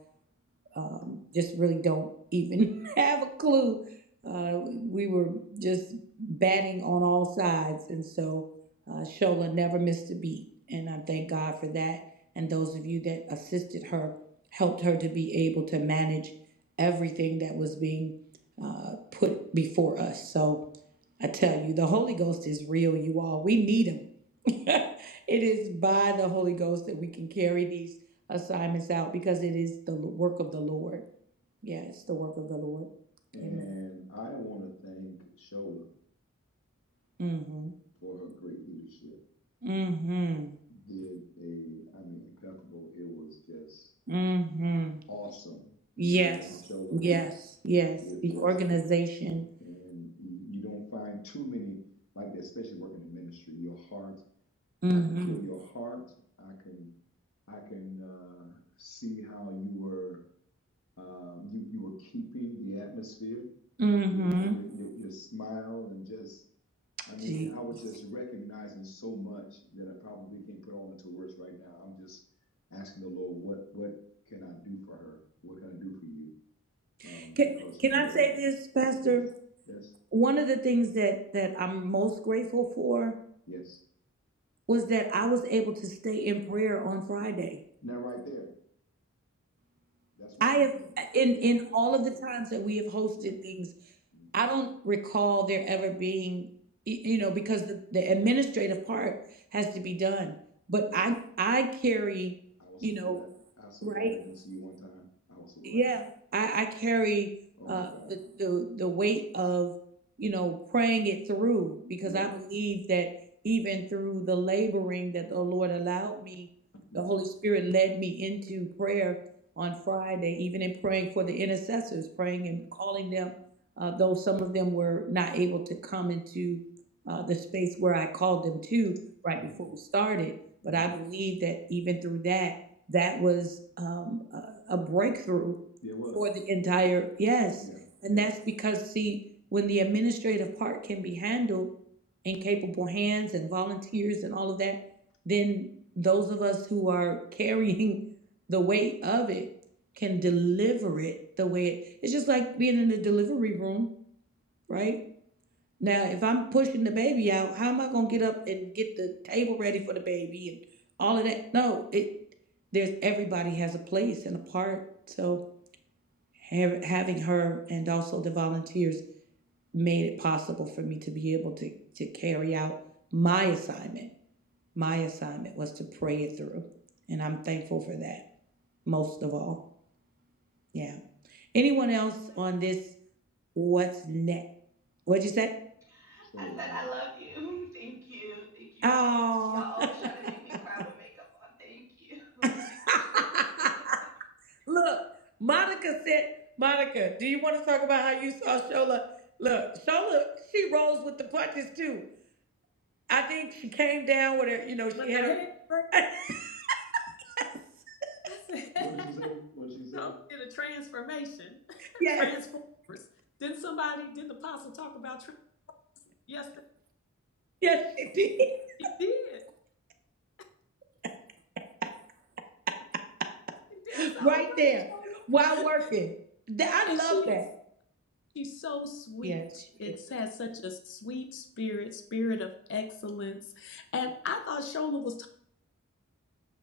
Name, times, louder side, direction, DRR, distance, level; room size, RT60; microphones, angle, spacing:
voice 1, 0.7-3.8 4.2-8.4 8.9-10.4 10.7-12.0 12.4-14.1 14.5-16.3 16.8-18.1 18.6-20.6 21.2-24.0 24.4-27.9 28.3-31.0 31.6-32.9 33.4-33.6 37.2-37.7 39.6-40.6 44.1-45.0 46.0-46.6 46.9-49.5 54.8-55.4 63.8-64.6 67.3-67.5 77.0-77.5 77.8-79.3 80.1-83.1 84.7-87.6 90.4-93.7 94.3-96.5 96.9-99.1 99.5-100.4 100.7-102.3 102.8-103.2 103.8-104.1 105.6-107.3 107.7-109.7 110.2-113.1 113.4-116.5 116.9-119.2 119.6-123.3 123.8-126.6 127.0-129.0 129.2-130.3 130.6-132.5 132.9-135.5 136.2-137.6 138.0-138.3 138.6-139.2 139.5-141.7 142.2-144.8 145.3-145.7 146.0-148.0 148.5-149.5 150.0-151.8 152.0-153.9 154.7-155.0 155.8-160.6 161.0-162.0 162.7-164.8 165.2-165.4 166.4-169.0 169.7-172.7 173.1-174.1 174.8-176.6 177.1-178.2 178.9-179.6 180.7-181.0 181.5-182.8 183.6-184.4 185.1-185.5 188.8-189.9 192.4-194.0 194.7-195.0 195.4-196.3 196.6-199.0 199.4-200.3 200.5-202.0 203.1-205.3 205.9-207.5 207.9-208.2 211.8-212.3 217.6-218.5 223.9-226.1 226.5-227.4 229.2-229.5 229.9-230.0, right 3 dB, 45° right, 7 dB, 0.6 m, -28 dB
voice 2, 33.3-35.9 38.0-39.2 40.7-43.9 45.1-45.7 46.0-47.0 48.0-48.5 49.6-51.8 52.1-54.2 54.9-56.0 56.4-56.9 57.5-60.2 61.0-63.5 64.1-66.4 67.1-72.2 72.7-73.9 74.3-76.3 77.0-78.4 79.0-79.2 79.7-79.9 83.5-83.8 87.8-88.5 90.2-91.0 91.3-91.5 92.0-92.2 93.2-93.3 94.1-94.3 97.4-97.5 100.9-101.0 102.6-103.3 103.6-105.9 107.6-108.2 112.0-112.3 116.7-117.2 122.5-122.7 129.3-129.7 130.6-130.9 135.8-136.2 137.6-138.3 186.3-186.8 208.8-210.1, equal, 85° left, 2 dB, 1.4 m, -41 dB
voice 3, 182.3-182.7 185.9-189.1 189.5-192.6 193.1-193.2, right 2 dB, 15° right, -6 dB, 2.3 m, -42 dB
voice 4, 205.0-205.8 208.3-208.9 209.9-212.4 212.9-213.0 213.4-215.2 216.3-216.5 219.0-219.4 223.9-225.2 225.5-225.6 226.9-227.4 228.3-235.3, left 4 dB, 60° left, 7 dB, 0.5 m, -35 dB
7.0 x 5.4 x 3.3 m, 0.65 s
head